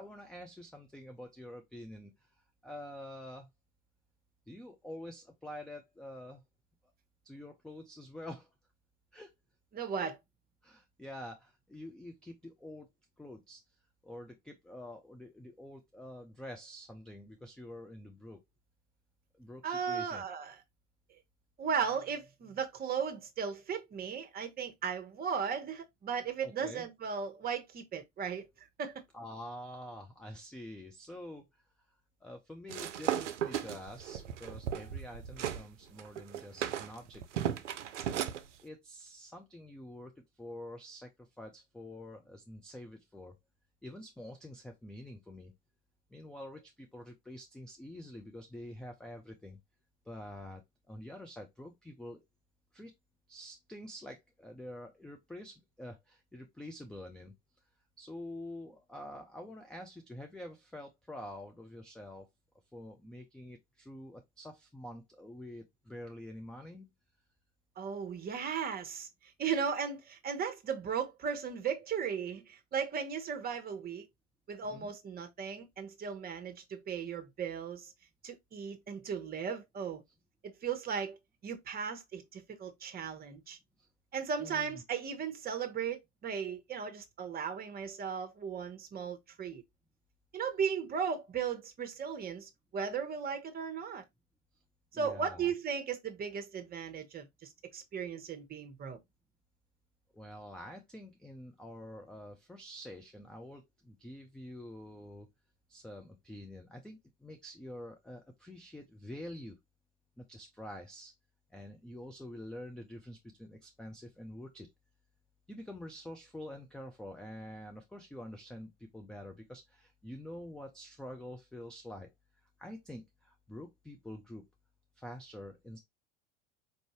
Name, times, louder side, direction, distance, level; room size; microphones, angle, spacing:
voice 1, 0.0-2.1 2.6-3.5 4.5-6.4 7.2-8.5 9.1-9.3 10.6-12.9 13.2-13.6 14.0-18.4 19.3-20.2 26.4-26.9 29.1-31.4 32.2-37.6 38.6-43.4 43.8-45.5 46.1-49.6 50.1-50.6 50.9-52.2 52.7-52.9 53.3-57.3 58.0-62.3 62.7-66.9 74.7-74.9 83.8-83.9 84.4-84.8 94.9-95.5 100.1-105.3 105.7-109.6 110.2-111.1 111.5-114.7 115.5-122.1 122.6-124.4 125.0-125.8, left 1 dB, ahead, 0.3 m, -47 dB
voice 2, 9.7-10.2 19.6-20.6 21.6-29.0 67.8-74.1 74.5-77.9 78.2-80.0 80.4-81.2 81.4-83.6 84.1-89.6 90.3-94.0 94.9-99.0, right 6 dB, 25° right, 1.0 m, -36 dB
sound 1, 32.7-35.6 36.0-38.4, right 10 dB, 75° right, 0.6 m, -36 dB
4.7 x 2.6 x 3.0 m
figure-of-eight pair, 80°, 36 cm